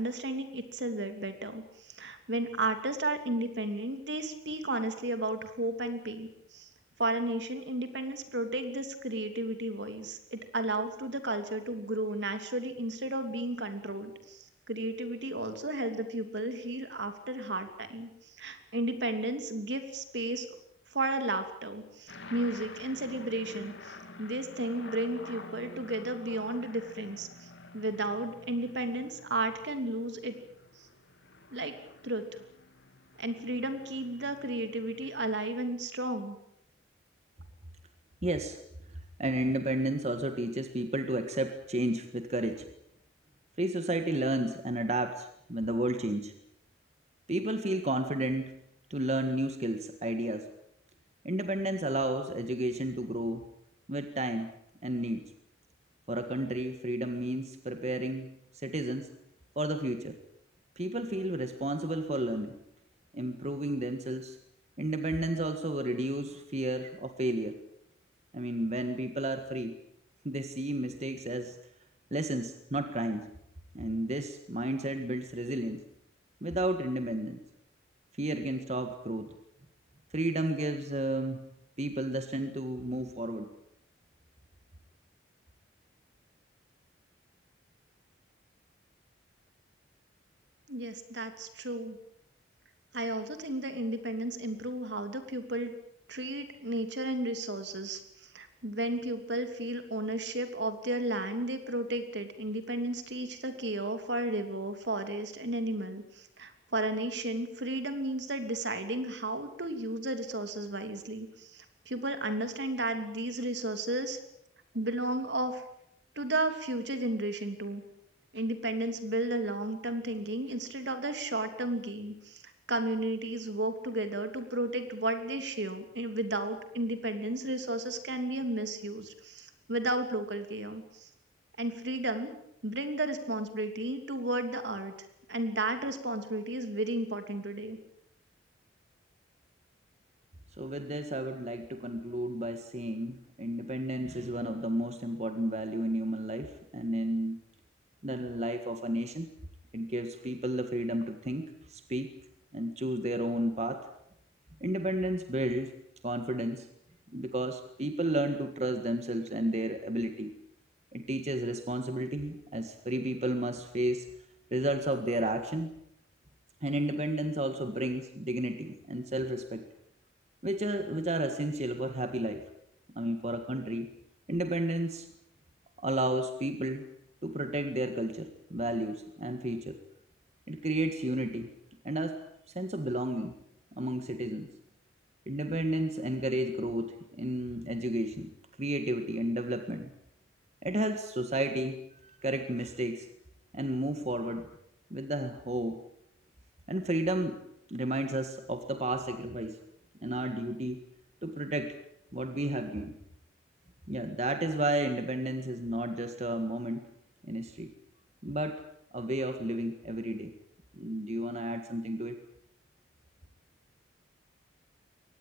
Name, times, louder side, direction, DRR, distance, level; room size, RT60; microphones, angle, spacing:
voice 1, 0.0-6.7 7.0-20.5 20.9-30.4 30.8-30.9 31.5-31.7 32.0-32.4 33.2-36.4 90.7-92.0 92.9-95.7 96.1-114.2 114.7-115.6 116.2-117.8 118.3-122.4 122.7-131.1 131.6-132.3 132.6-134.9 135.3-137.8, right 1 dB, 70° right, 9 dB, 3.0 m, -33 dB
sound 1, 22.1-35.8, left 3 dB, 75° left, 2.8 m, -50 dB
voice 2, 38.2-38.6 39.2-42.7 43.6-46.3 47.3-48.5 48.9-50.5 51.2-53.4 53.9-54.5 54.8-55.2 56.1-58.3 58.6-59.1 59.6-60.2 60.8-62.5 63.1-64.4 64.8-67.6 68.3-69.7 70.3-71.6 72.1-73.3 73.7-75.8 76.4-77.4 78.2-79.3 80.1-81.4 81.8-83.5 140.6-147.4 148.0-149.3 149.7-152.1 152.5-153.8 154.6-155.7 156.0-156.7 157.1-160.3 160.9-164.1 164.5-165.7 166.6-169.6 170.4-172.4 173.0-173.9 174.3-175.1 175.8-176.8 177.2-179.8 180.5-181.5 181.8-182.2 182.6-183.3 183.8-184.5 185.3-188.3 188.6-189.9 190.6-193.1 193.5-194.5 194.9-195.8 196.7-197.4 197.7-199.6 200.0-200.8 201.2-201.8 202.1-202.9 203.9-206.9 207.2-207.7 208.2-208.6 208.9-210.3 210.8-212.2, right 1 dB, 35° right, 8 dB, 1.7 m, -32 dB
23.5 x 19.0 x 8.9 m, 0.75 s
head